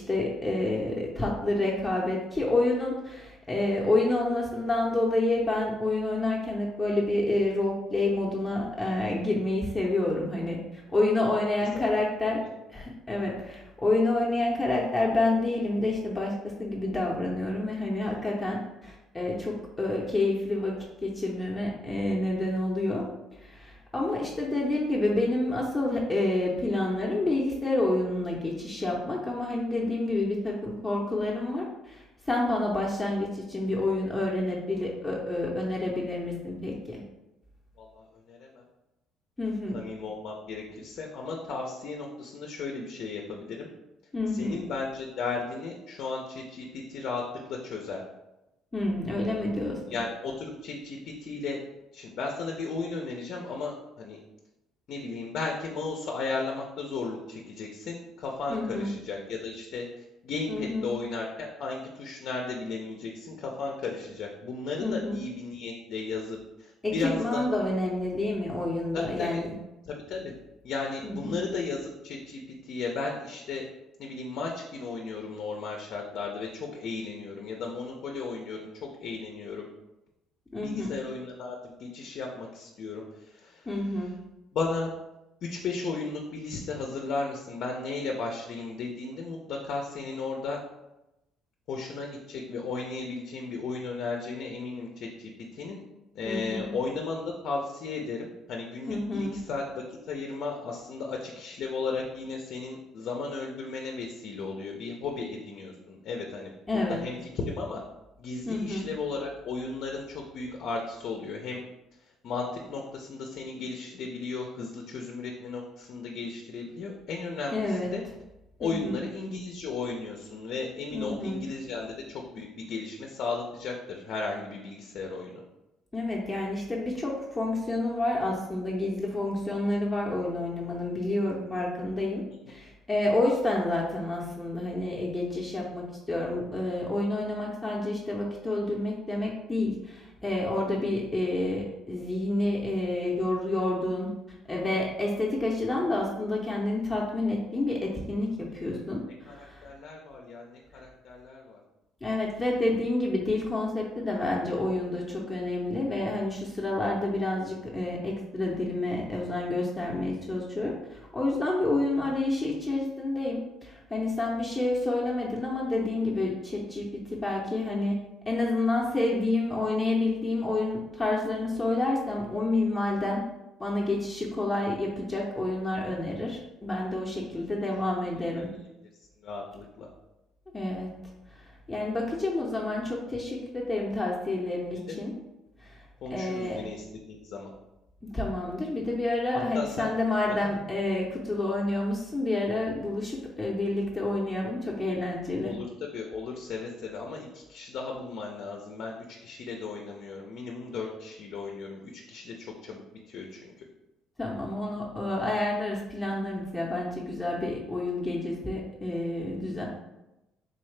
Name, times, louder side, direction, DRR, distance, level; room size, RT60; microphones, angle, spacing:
voice 1, 0.0-12.4 12.7-23.0 23.3-37.0 39.4-39.8 44.1-44.5 48.7-49.8 58.5-58.9 60.5-60.9 64.8-65.2 66.8-69.5 71.0-71.4 80.5-80.9 83.7-84.2 96.2-96.7 98.9-99.5 106.7-107.0 108.5-108.9 117.5-117.9 118.6-119.0 120.9-121.4 125.9-144.1 144.5-149.7 152.0-168.0 168.3-173.2 173.6-178.5 180.5-180.9 181.3-185.1 185.6-185.8 186.1-186.6 188.1-195.5 204.2-209.7, left 2 dB, 15° left, -3 dB, 0.7 m, -29 dB
voice 2, 37.8-38.6 39.7-43.7 44.3-48.0 49.9-51.6 51.9-54.2 54.9-67.4 68.9-69.4 69.8-70.3 70.6-73.6 74.0-79.7 80.6-83.7 84.0-84.1 84.5-84.9 85.4-90.6 91.7-95.8 96.1-99.6 100.0-107.8 108.2-111.6 112.0-118.0 118.6-125.4 148.7-148.8 149.3-151.6 177.4-177.5 178.1-178.7 179.2-179.9 184.9-185.0 186.0-187.5 189.5-189.9 195.4-195.7 195.9-203.6, left 4 dB, 65° left, 1 dB, 0.5 m, -35 dB
3.8 x 2.7 x 3.2 m, 0.95 s
cardioid pair, 90°, 0 cm